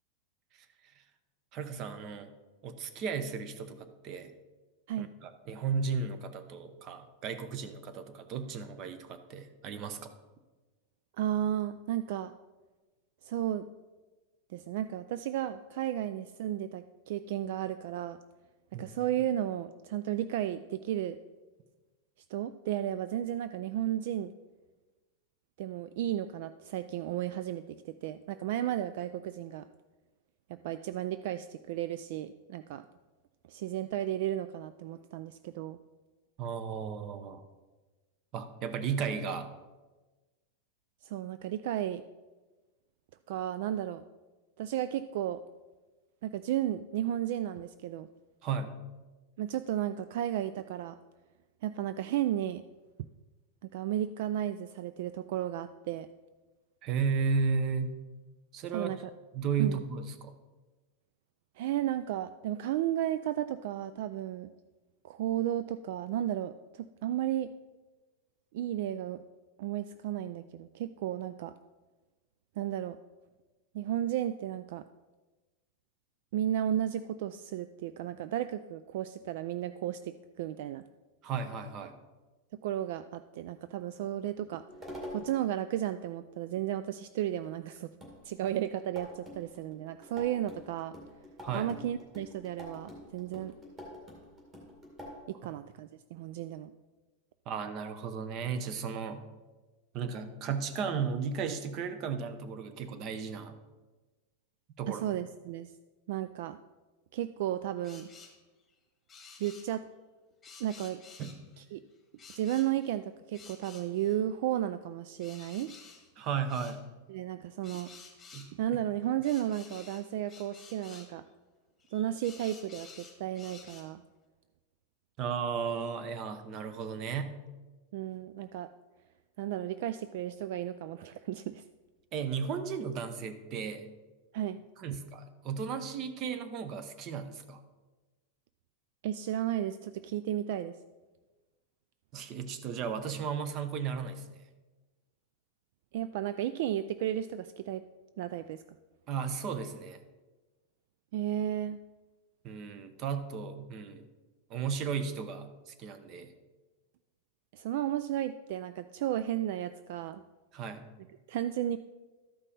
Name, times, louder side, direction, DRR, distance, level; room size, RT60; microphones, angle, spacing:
voice 1, 1.5-2.3 2.6-4.3 5.0-10.1 18.7-18.9 36.4-37.4 38.3-39.5 48.4-48.8 56.8-58.0 58.5-59.0 59.3-60.3 81.2-81.9 91.4-91.7 97.5-99.2 99.9-103.6 104.8-105.0 111.2-111.3 116.2-116.8 118.3-118.5 125.2-127.4 132.1-133.9 134.8-137.6 142.1-144.4 149.1-150.0 152.4-154.0 154.5-156.3 160.5-160.9, right 6 dB, 30° right, 10 dB, 0.7 m, -34 dB
voice 2, 11.2-12.3 13.2-13.7 14.5-18.2 18.7-21.2 22.3-24.3 25.6-29.7 30.5-32.8 33.5-35.8 41.0-42.0 43.3-44.0 44.6-45.4 46.2-48.1 49.4-51.0 51.6-52.6 53.7-56.1 58.7-59.0 59.6-59.8 61.6-64.5 65.0-67.5 68.5-69.2 69.6-71.5 72.6-73.0 73.7-74.8 76.3-80.8 82.6-84.6 85.1-87.9 88.2-90.9 91.5-93.5 95.3-96.7 104.9-105.7 106.1-106.6 107.1-108.1 109.4-109.8 110.6-111.0 111.6-111.8 112.3-115.7 117.1-117.9 118.6-121.2 121.9-124.0 127.9-128.7 129.4-131.6 134.3-134.6 139.0-140.8 145.9-147.8 148.2-148.6 151.1-151.8 157.5-160.2 161.3-161.8, right 12 dB, 55° right, 12 dB, 0.3 m, -33 dB
sound 1, 84.7-85.5 87.4-87.5 88.0-95.2, equal, 15° right, 2.0 m, -47 dB
sound 2, 107.8-108.4 109.1-109.7 110.4-111.6 112.2-112.9 113.3-114.2 115.2-116.8 117.6-118.5 119.2-121.1 121.8-123.9, left 5 dB, 10° left, 1.3 m, -52 dB
13.0 x 5.4 x 4.2 m, 1.2 s
supercardioid pair, 165°, 0 cm